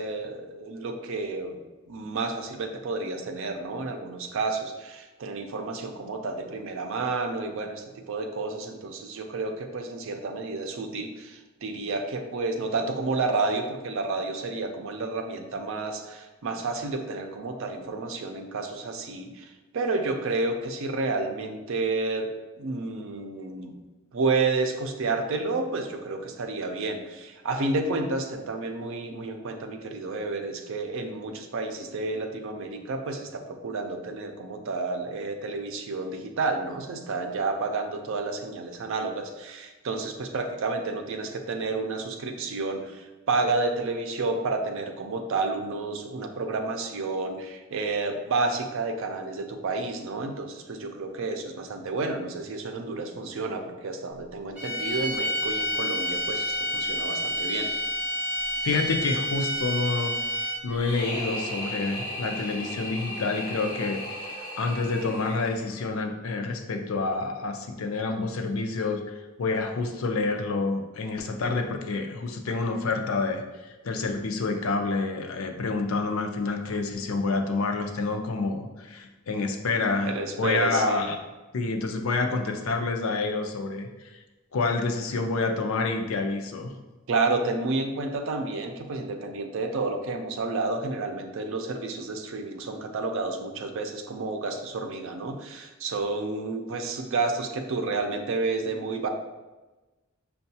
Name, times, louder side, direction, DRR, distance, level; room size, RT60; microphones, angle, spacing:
voice 1, 0.0-1.6 1.9-22.3 22.6-23.7 24.1-57.7 80.0-81.0 87.1-99.1, right 3 dB, 65° right, 4 dB, 0.4 m, -30 dB
sound 1, 54.5-60.8, equal, 5° right, 1.0 m, -29 dB
voice 2, 58.6-60.1 60.6-81.2 81.5-84.2 84.5-86.7, left 3 dB, 80° left, 4 dB, 0.5 m, -28 dB
sound 2, 60.7-65.8, equal, 20° left, 1.3 m, -36 dB
5.3 x 2.2 x 2.7 m, 1.2 s
head